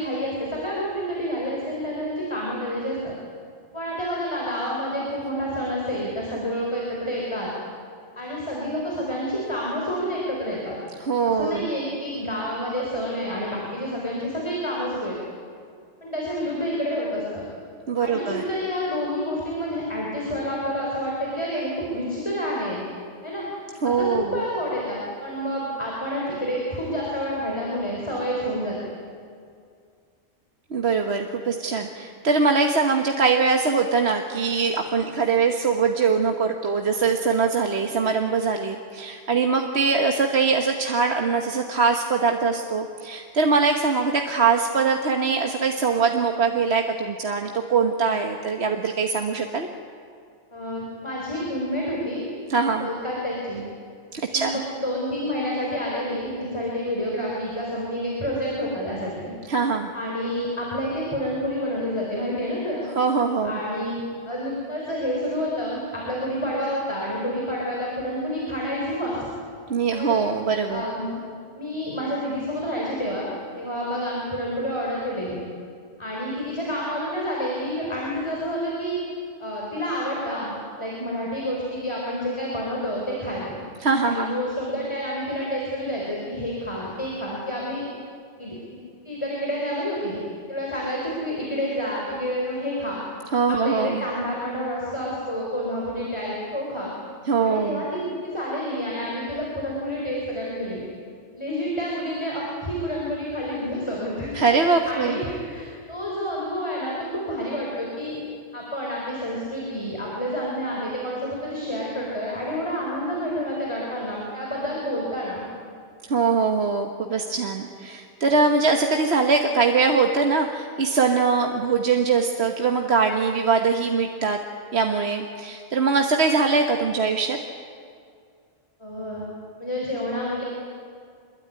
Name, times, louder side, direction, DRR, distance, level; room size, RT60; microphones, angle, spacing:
voice 1, 0.0-3.1 3.7-7.5 8.2-10.8 11.2-15.2 16.0-17.4 18.0-22.8 23.2-23.5 23.8-28.9 50.5-52.3 52.8-53.6 54.3-54.5 54.8-59.3 59.9-62.9 63.4-69.2 69.9-70.2 70.7-71.2 71.5-73.3 73.6-75.4 76.0-79.0 79.4-83.6 84.0-87.8 88.4-88.8 89.0-90.2 90.5-93.0 93.5-96.9 97.4-100.9 101.4-104.3 104.8-108.2 108.5-115.4 128.8-129.2 129.6-130.4, equal, 25° left, -3 dB, 4.7 m, -29 dB
voice 2, 11.0-11.7 17.9-18.4 23.8-24.2 30.7-49.7 52.5-52.9 54.1-54.5 59.5-59.9 63.0-63.5 69.7-70.8 83.8-84.3 93.3-94.0 97.3-97.8 104.3-105.2 116.1-124.4 124.7-127.4, right 4 dB, 65° right, 3 dB, 1.5 m, -22 dB
26.0 x 22.0 x 9.6 m, 2.3 s
omnidirectional pair, 1.2 m